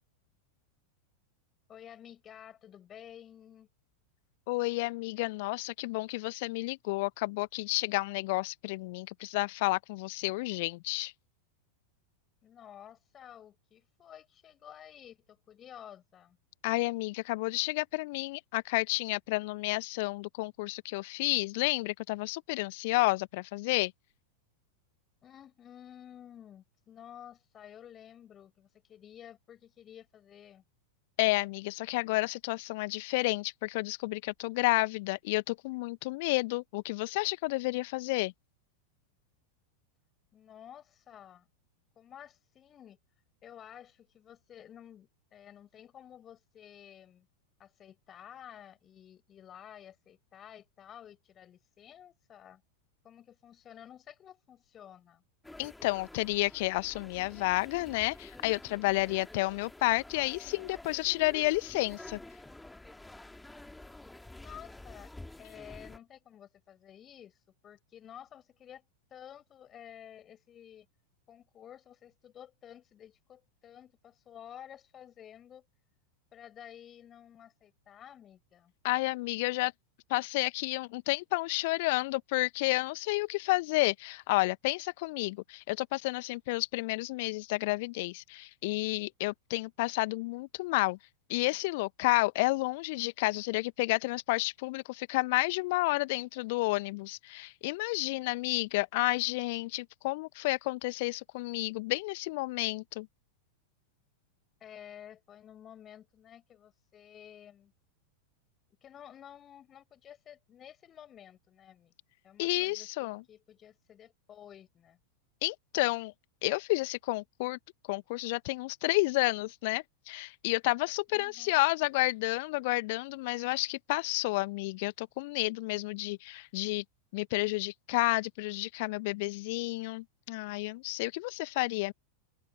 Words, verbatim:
Oi, amiga, tudo bem? Oi, amiga. Nossa, que bom que você me ligou. Acabou aqui de chegar um negócio pra mim que eu precisava falar com você urgente. Nossa, o que foi que chegou aí? Tô curiosa. Ai, amiga, acabou de chegar pra mim a cartinha pra nomeação do concurso que eu fiz. Lembra que eu tava super ansiosa pra fazer? Uhum. Nossa, eu lembro que você queria, porque queria fazer. É, amiga, só que agora a situação é diferente porque eu descobri que eu tô grávida e eu tô com muito medo. O que você acha que eu deveria fazer? Nossa, como assim? Eu acho que você não, é, não tem como você aceitar e ir lá e aceitar e tal e tirar licença? Como que funciona? Eu não sei como funciona. Então, eu teria que assumir a vaga, né? Aí eu trabalharia até o meu parto e aí sim, depois eu tiraria a licença. Nossa, é, não tem como você fazer isso, porque, nossa, você queria tanto é, esse concurso, você estudou tanto, se dedicou tanto, passou horas fazendo, para daí não aceitar, amiga. Ai, amiga, eu já passei aqui um um tempão chorando porque eu não sei o que fazer. Olha, pensa comigo. Eu tô passando assim pelos primeiros meses da gravidez e eu tenho passado muito mal. E esse local é longe de casa, eu teria que pegar transporte público, ficar mais de uma hora dentro do ônibus. Imagina, amiga. Ai, gente, como que foi acontecer isso comigo, bem nesse momento? É, foi no momento, né, que você, que não, não, não podia ser nesse momento, né, amiga? É uma coisa assim Isso. que podia ser depois, né? Então, eu fiz esse concurso, concurso já tem uns três anos, né? E eu tava super Uhum. ansiosa, aguardando, aguardando, mas eu acho que passou, amiga. Eu tô com medo mesmo de, de me prejudicar, de prejudicar meu bebezinho. Ai, eu não sei. O que você faria?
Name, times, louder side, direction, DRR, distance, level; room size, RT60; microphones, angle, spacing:
voice 1, 1.7-3.7 12.4-16.4 25.2-30.6 40.3-41.5 42.0-43.0 43.4-47.3 47.6-52.6 53.0-55.2 64.4-65.1 65.4-70.9 71.3-75.7 76.3-78.7 104.6-107.7 108.8-111.9 112.2-115.0 121.1-121.6, left 10 dB, 25° left, 5.7 m, -52 dB
voice 2, 4.5-11.1 16.6-23.9 31.2-38.3 55.6-62.2 78.8-79.7 80.1-91.0 91.3-103.1 112.4-113.2 115.4-116.1 116.4-117.6 117.9-126.8 127.1-131.9, left 22 dB, 50° left, 1.4 m, -31 dB
sound 1, 55.4-66.0, left 2 dB, 5° left, 2.9 m, -49 dB
open air
figure-of-eight pair, 90°, 0 cm